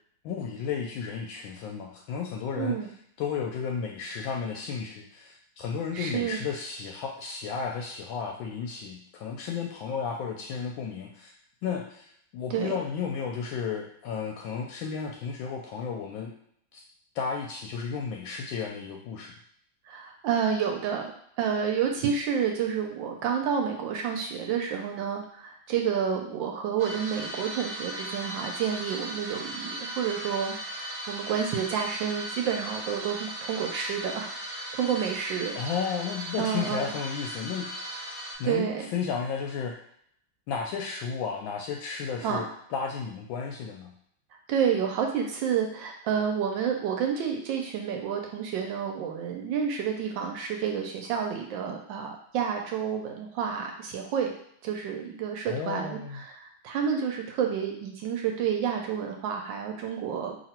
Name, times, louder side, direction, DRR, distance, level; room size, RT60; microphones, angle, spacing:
voice 1, 0.2-2.7 3.2-11.3 11.6-16.3 16.7-16.8 17.1-19.3 35.5-37.7 38.4-39.7 40.5-43.9 55.5-56.2, left 6 dB, 75° left, 1 dB, 1.2 m, -33 dB
voice 2, 2.6-2.9 5.9-6.4 12.5-12.8 19.9-21.1 21.4-30.5 31.1-35.5 36.4-36.9 38.4-38.8 42.2-42.4 44.5-54.3 54.6-60.4, right 7 dB, 75° right, 2 dB, 1.2 m, -29 dB
sound 1, 26.8-38.3, right 1 dB, 50° right, 0.9 m, -37 dB
2.9 x 2.9 x 4.2 m, 0.67 s
omnidirectional pair, 2.3 m